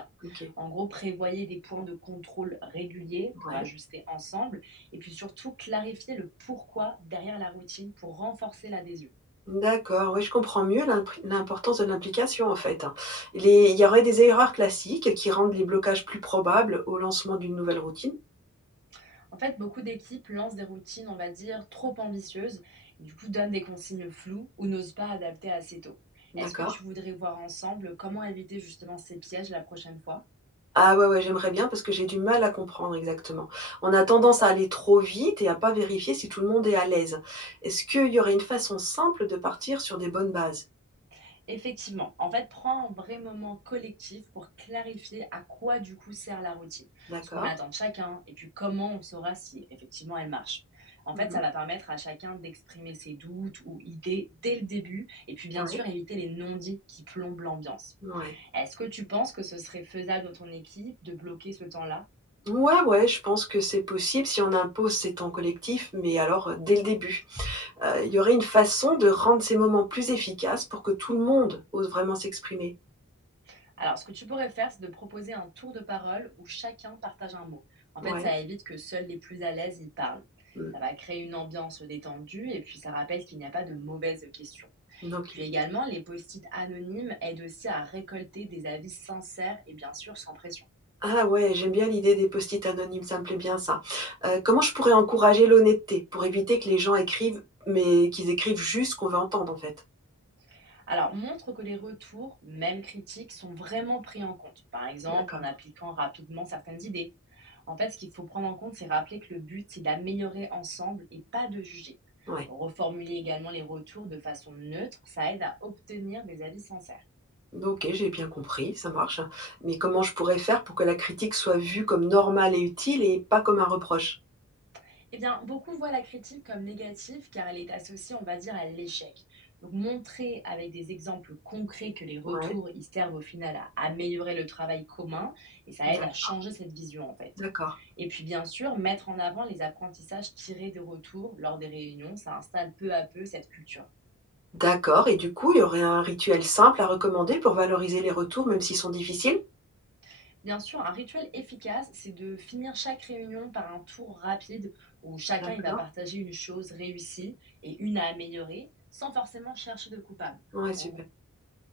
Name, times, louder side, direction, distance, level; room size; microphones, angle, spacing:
voice 1, 0.0-9.1 18.9-30.2 41.1-49.6 49.9-62.0 73.5-77.6 77.9-80.2 80.5-90.6 100.5-107.1 107.4-111.9 112.4-117.0 124.8-137.3 137.8-143.8 150.0-158.7 158.9-160.4 160.7-161.0, right 1 dB, 50° right, 1.1 m, -35 dB
voice 2, 9.5-18.2 26.3-26.7 30.7-40.6 47.1-47.5 51.1-51.2 55.6-55.8 58.0-58.3 62.5-72.7 78.0-78.3 80.6-80.7 85.0-85.2 91.0-97.4 97.7-99.7 105.1-105.2 112.3-112.4 117.5-124.1 132.3-132.5 137.4-137.7 144.6-149.4 155.4-155.8 160.5-161.0, equal, 20° right, 1.2 m, -24 dB
2.6 x 2.2 x 2.3 m
head